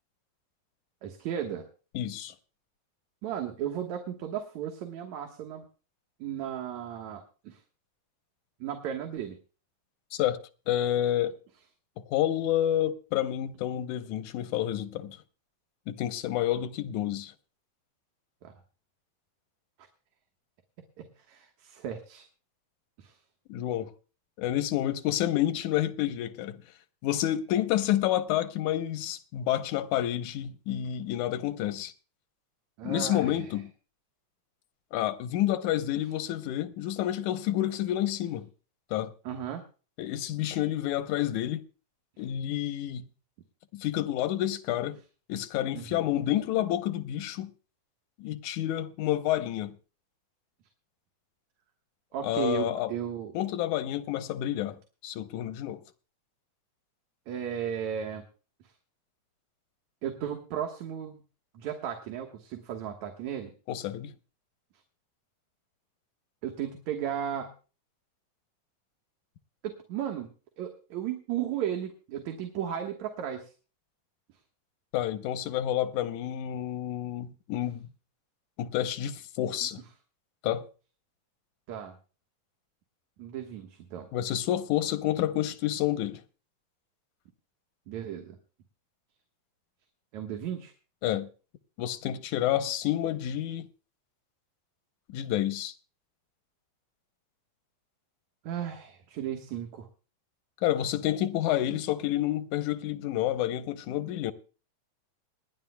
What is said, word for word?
À esquerda? Isso. Mano, eu vou dar com toda a força minha massa na, na, na perna dele. Certo. É, rola pra mim, então, um D vinte e me fala o resultado. Ele tem que ser maior do que doze. Tá. Sete. João, é nesse momento que você mente no R P G, cara. Você tenta acertar o ataque, mas bate na parede e, e nada acontece. Nesse Ai. momento, ah, vindo atrás dele, você vê justamente aquela figura que você viu lá em cima, tá? Aham. Esse bichinho, ele vem atrás dele, ele fica do lado desse cara, esse cara enfia a Uhum. mão dentro da boca do bicho e tira uma varinha. Ok, eu, A, a eu ponta da varinha começa a brilhar. Seu turno de novo. é, eu tô próximo de ataque, né? Eu consigo fazer um ataque nele. Consegue? Eu tento pegar. eu- mano, eu, eu empurro ele. Eu tento empurrar ele pra trás. Tá, então você vai rolar pra mim um, um um teste de força, tá? Tá. Um D vinte, então. Vai ser sua força contra a constituição dele. Beleza. É um D vinte? É, você tem que tirar acima de, de dez. Ai, eu tirei cinco. Cara, você tenta empurrar ele, só que ele não perde o equilíbrio, não. A varinha continua brilhando.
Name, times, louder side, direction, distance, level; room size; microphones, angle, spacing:
voice 1, 1.0-1.7 3.2-5.7 6.2-7.6 8.6-9.4 18.4-18.5 21.0-22.3 23.0-23.2 32.8-33.5 39.2-39.6 45.7-46.1 52.1-53.3 57.3-58.2 60.0-61.2 61.5-63.5 66.4-67.5 69.6-70.3 70.6-73.5 81.7-81.9 83.2-84.1 87.9-88.4 90.1-90.7 98.4-99.9, right 9 dB, 75° right, 2.7 m, -35 dB
voice 2, 1.9-2.3 10.1-10.4 10.7-11.3 12.1-15.2 15.9-17.3 23.5-23.9 24.4-26.6 27.0-31.9 32.8-33.7 34.9-38.5 38.9-39.1 40.0-41.6 42.2-43.1 43.7-45.0 45.3-47.5 48.2-49.8 52.2-52.9 53.3-54.8 55.0-55.8 63.7-64.1 74.9-77.9 78.6-79.8 80.4-80.7 84.1-86.2 91.0-91.3 91.8-93.7 95.1-95.7 100.6-104.3, left 12 dB, 90° left, 2.3 m, -29 dB
27.5 x 10.5 x 2.2 m
omnidirectional pair, 3.4 m